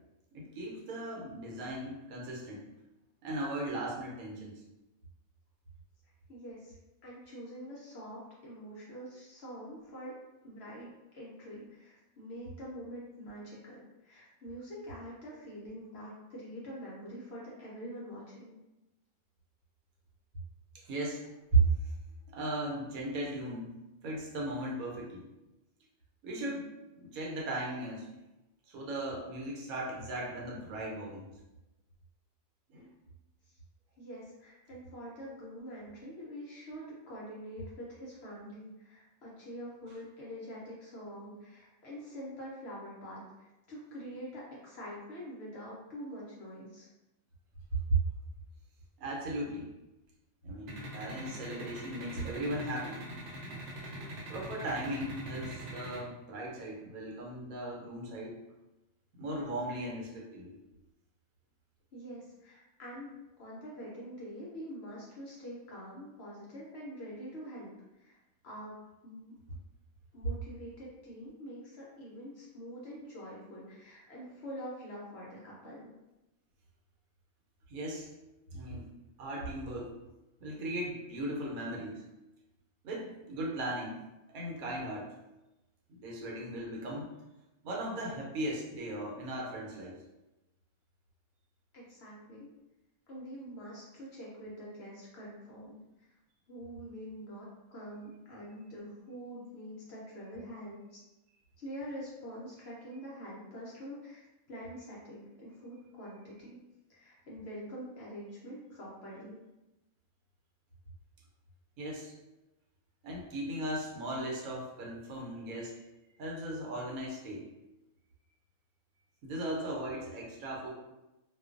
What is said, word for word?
It keeps the design consistent and avoid last minute tensions. Yes, and choosing the soft emotional song for bride entry make the moment magical. Music add the feeling that create a memory for the everyone watching. Yes, a gentle tune fits the moment perfectly. We should check the timing as so the music start exact when the bride walks Yes, and for the groom entry, we should coordinate with his family. A cheerful, energetic song and simple flower path to create a excitement without too much noise. in. Absolutely. I mean, balanced celebration makes everyone happy. Proper timing helps the bride side welcome the groom side more warmly and respectfully. Yes, and on the wedding day, we must to stay calm, positive, and ready to help. A m- motivated team makes the event smooth and joyful and full of love for the couple. Yes, I mean, our teamwork will create beautiful memories with good planning and kind hearts. This wedding will become one of the happiest day uh, in our friends' lives. Exactly. And we must to check with the guest confirmed who may not come and the who needs the travel helps. Clear response tracking the help us to plan setting and food quantity and welcome arrangement properly. Yes, and keeping a small list of confirmed guests helps us organize stay. This also avoids extra food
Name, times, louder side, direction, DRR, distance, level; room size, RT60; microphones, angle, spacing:
voice 1, 0.3-2.7 3.2-4.6 20.7-21.3 21.5-21.9 22.3-23.7 24.0-25.3 26.2-26.7 27.0-28.1 28.7-31.2 32.7-32.9 47.9-48.0 49.0-49.7 50.4-53.1 54.3-58.4 59.1-60.6 77.7-78.1 78.5-78.9 79.2-79.9 80.4-82.0 82.8-84.0 84.3-85.1 85.9-87.1 87.6-90.0 111.8-112.1 113.0-115.8 116.2-117.5 119.2-120.7, right 2 dB, 80° right, -2 dB, 1.1 m, -36 dB
voice 2, 6.3-6.7 7.0-10.1 10.4-10.9 11.1-18.6 34.0-46.9 61.9-63.1 63.4-67.7 67.9-68.2 68.4-68.7 69.0-69.4 70.1-75.9 91.7-92.5 93.1-96.1 96.5-101.0 101.6-104.2 104.5-106.6 106.9-109.4, equal, 60° left, -5 dB, 0.7 m, -45 dB
sound 1, 50.7-56.0, equal, 65° right, 0.9 m, -42 dB
2.4 x 2.2 x 2.4 m, 0.98 s
omnidirectional pair, 1.5 m